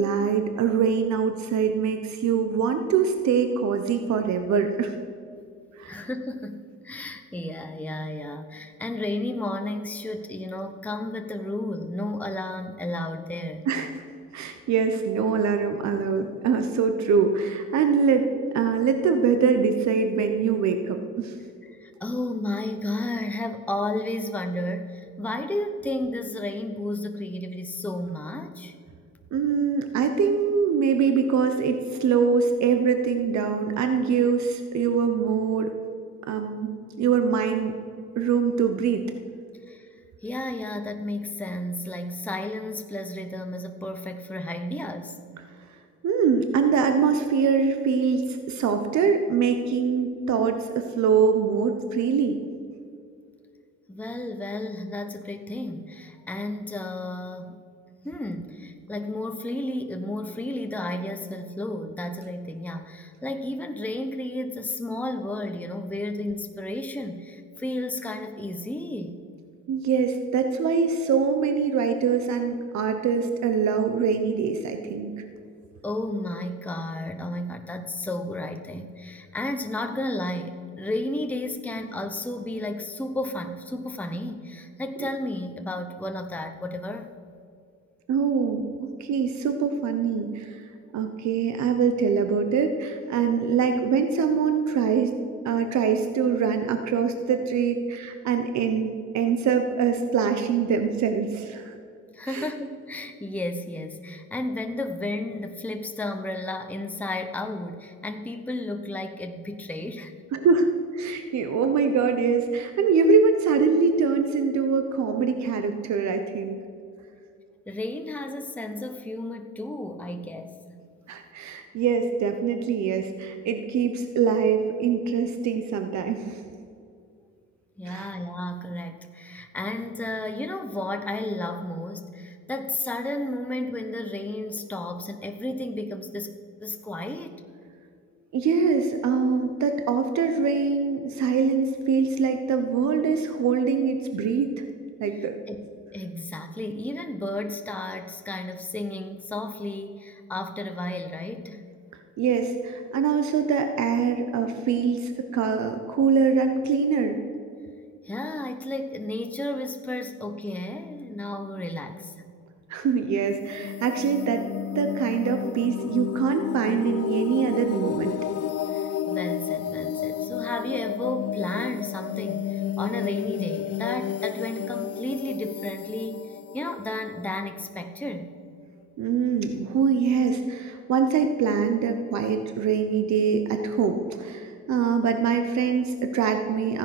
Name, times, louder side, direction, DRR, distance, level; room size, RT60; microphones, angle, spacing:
voice 1, 0.0-4.9 5.8-6.0 13.7-14.0 14.3-18.3 18.5-21.4 29.3-35.7 36.3-36.7 37.0-37.7 38.2-39.0 46.0-52.4 69.7-75.2 88.1-90.6 90.9-95.1 95.4-101.7 102.2-102.5 110.3-110.7 110.9-116.6 121.1-126.4 127.9-128.1 138.3-144.6 145.0-145.4 152.2-157.2 162.7-164.4 164.7-168.2 179.0-186.8, right 6 dB, 65° right, 7 dB, 0.9 m, -24 dB
voice 2, 5.9-6.6 6.8-13.6 21.6-28.8 39.7-39.9 40.2-45.2 53.9-57.6 58.0-69.2 75.8-87.1 102.1-110.1 117.7-120.5 127.8-137.4 145.2-145.6 145.9-151.6 158.0-162.2 168.7-178.3, left 1 dB, 5° left, 5 dB, 0.8 m, -32 dB
sound 1, 163.3-178.0, left 10 dB, 55° left, 0.6 m, -32 dB
14.0 x 9.9 x 5.9 m, 2.4 s
cardioid pair, 90°, 30 cm